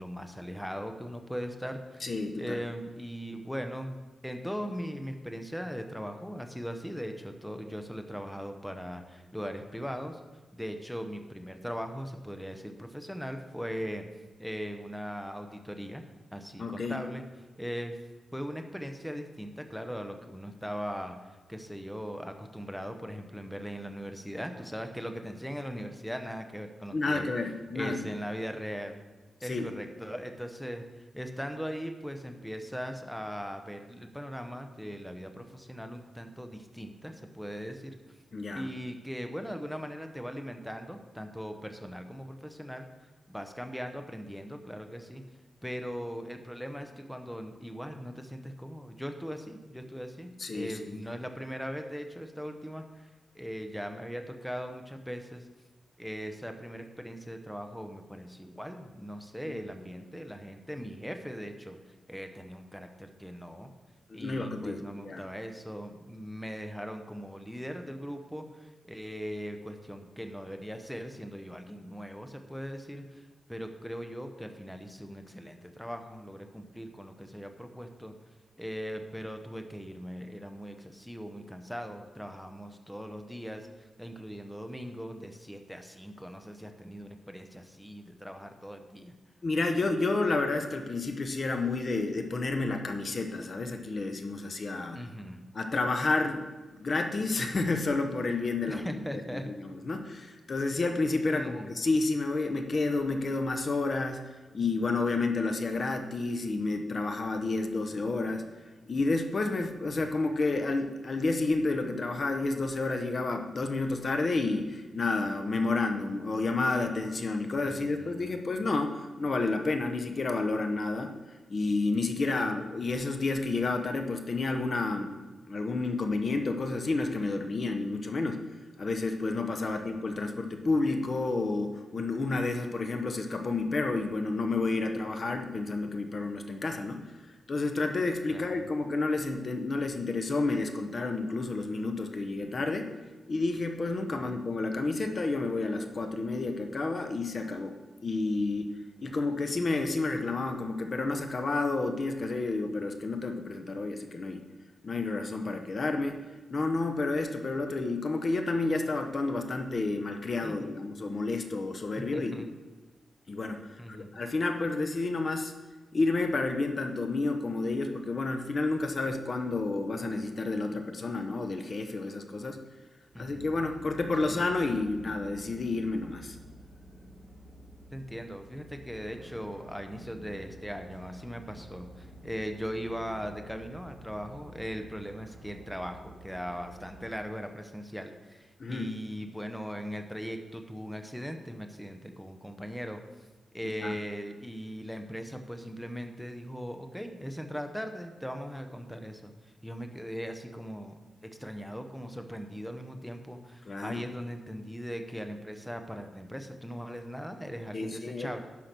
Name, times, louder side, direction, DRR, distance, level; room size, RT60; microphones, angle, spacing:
voice 1, 0.0-2.0 2.4-4.0 4.2-10.2 10.5-14.0 14.4-16.0 16.3-17.2 17.6-18.0 18.3-27.3 27.7-29.0 29.4-37.9 38.5-42.9 43.3-45.2 45.6-53.1 53.3-55.5 56.0-61.8 62.1-63.7 64.1-78.1 78.6-89.1 94.9-95.4 98.7-99.5 101.3-101.7 109.9-110.1 117.6-118.4 122.3-122.6 129.6-130.0 138.3-138.7 144.1-144.4 149.0-149.1 160.4-160.7 162.0-162.5 163.8-164.2 173.1-173.5 174.2-174.4 177.9-193.0 193.5-199.3 199.6-201.0 201.4-208.4, equal, ahead, 6 dB, 0.9 m, -39 dB
voice 2, 2.0-2.6 16.6-17.0 26.9-28.1 29.5-29.7 38.3-38.7 50.4-51.0 64.1-65.2 89.4-95.0 95.5-96.4 96.8-108.5 108.9-121.1 121.5-125.2 125.5-128.4 128.8-137.1 137.5-142.9 143.3-147.8 148.0-154.4 154.8-162.3 163.3-165.5 165.9-172.6 173.2-176.4 188.6-188.9 193.6-194.0 203.7-204.0 207.7-208.3, left 3 dB, 45° left, 6 dB, 0.9 m, -30 dB
sound 1, 173.0-187.1, right 1 dB, 15° right, 3.8 m, -50 dB
10.5 x 5.8 x 6.0 m, 1.2 s
wide cardioid pair, 100°, 0 cm